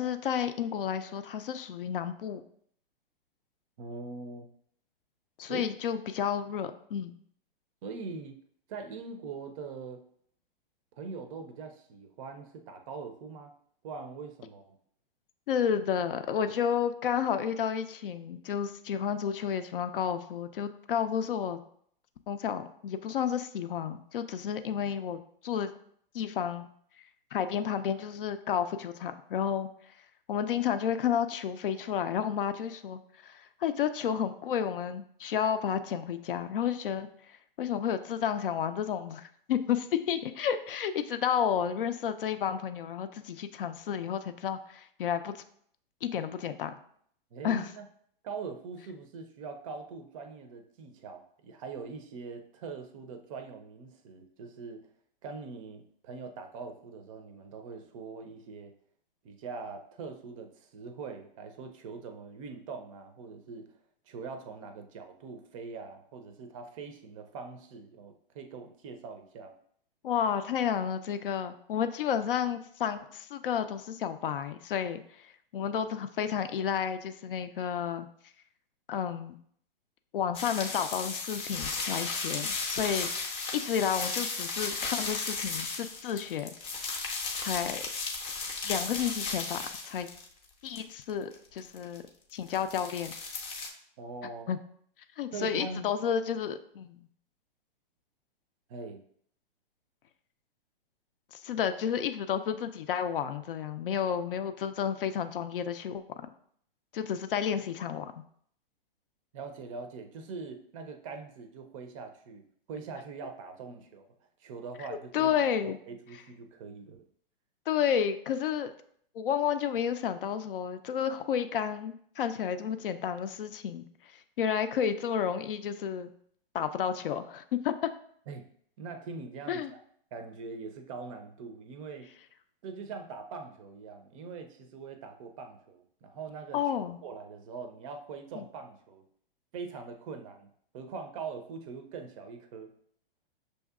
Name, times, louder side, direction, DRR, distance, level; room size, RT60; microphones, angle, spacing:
voice 1, 0.0-2.4 5.4-7.1 15.5-21.6 22.3-25.7 26.1-26.7 27.3-29.7 30.3-37.1 37.6-45.4 46.0-46.7 47.4-47.7 70.0-78.1 78.9-79.4 80.1-83.1 83.5-86.5 87.4-87.8 88.6-90.1 90.6-92.0 92.3-93.1 94.5-94.6 95.2-97.0 101.3-106.0 106.9-108.1 115.1-115.8 117.7-118.7 119.1-123.8 124.1-126.1 126.5-127.9 129.5-129.7 136.5-137.0 138.3-138.4, left 8 dB, 65° left, 10 dB, 0.4 m, -31 dB
voice 2, 3.8-4.5 5.5-5.7 7.8-8.4 8.7-10.0 10.9-13.5 13.8-14.8 16.3-16.5 47.3-47.8 48.2-54.8 55.2-58.7 59.2-63.7 64.1-69.5 94.0-94.5 95.3-95.9 98.7-99.0 109.3-114.1 114.4-115.3 115.6-117.0 128.3-128.5 128.8-129.8 130.1-132.1 132.6-136.6 137.0-139.0 139.5-140.5 140.7-142.7, right 4 dB, 35° right, 6 dB, 0.4 m, -42 dB
sound 1, 80.3-90.3 90.7-92.1 92.5-93.7, left 4 dB, 20° left, 0.6 m, -35 dB
6.3 x 2.7 x 2.3 m, 0.64 s
hypercardioid pair, 120°, 30 cm